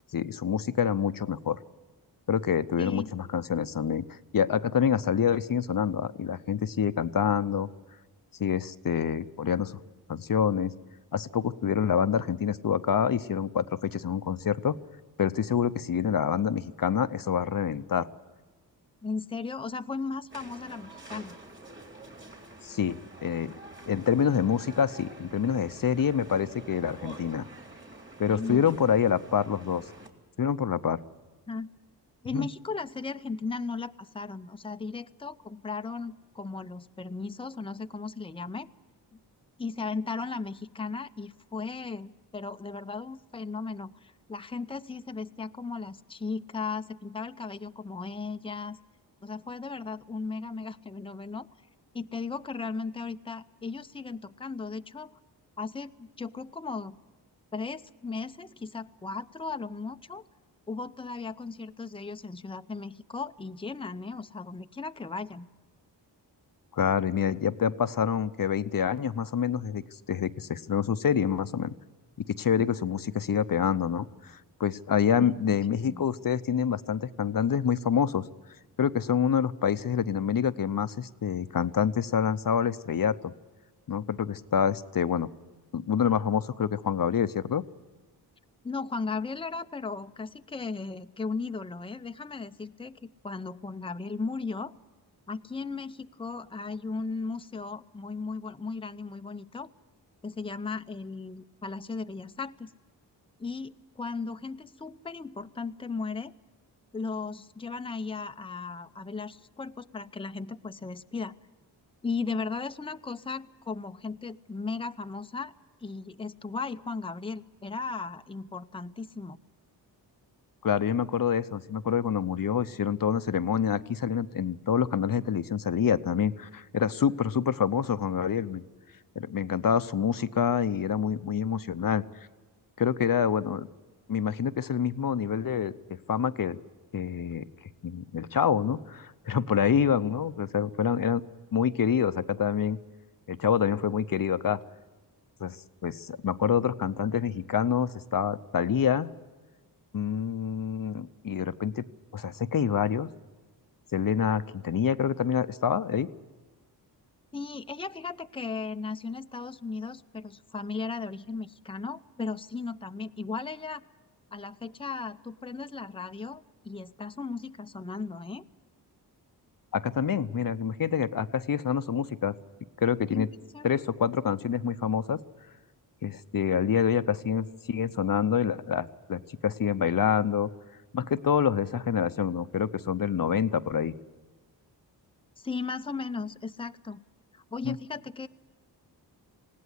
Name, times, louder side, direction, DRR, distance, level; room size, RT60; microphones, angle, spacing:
voice 1, 0.1-1.6 2.3-7.7 8.4-9.8 10.1-10.7 11.1-14.7 15.2-18.1 22.6-23.5 23.9-27.5 28.2-29.8 30.4-31.0 32.3-32.5 66.7-69.8 70.1-71.7 72.3-78.2 78.8-83.3 83.9-85.3 85.7-87.6 120.6-128.6 129.2-132.0 132.8-133.7 134.1-135.7 136.1-136.6 136.9-137.4 137.8-141.2 141.5-142.8 143.3-144.6 145.4-145.6 145.8-149.1 149.9-151.8 152.1-153.1 153.9-156.1 169.7-172.3 172.8-173.3 173.6-175.2 176.0-180.5 180.9-183.9 187.6-187.8, left 8 dB, 55° left, 14 dB, 0.8 m, -27 dB
voice 2, 2.8-3.1 19.0-21.4 28.3-28.7 31.5-31.7 32.2-38.7 39.1-39.2 39.6-48.8 49.2-51.5 51.9-55.2 55.6-57.0 57.5-60.2 60.7-65.5 72.6-72.7 75.2-75.5 75.9-76.0 88.6-94.7 95.3-99.7 100.2-102.7 103.4-106.3 106.9-111.3 112.0-115.5 115.8-119.4 157.3-163.8 164.3-168.5 173.1-173.3 173.5-173.7 185.4-187.0 187.3-188.3, left 4 dB, 15° left, 10 dB, 0.6 m, -36 dB
sound 1, 20.3-30.1, right 2 dB, 25° right, 2.9 m, -47 dB
20.0 x 16.5 x 9.6 m, 1.3 s
cardioid pair, 65°, 42 cm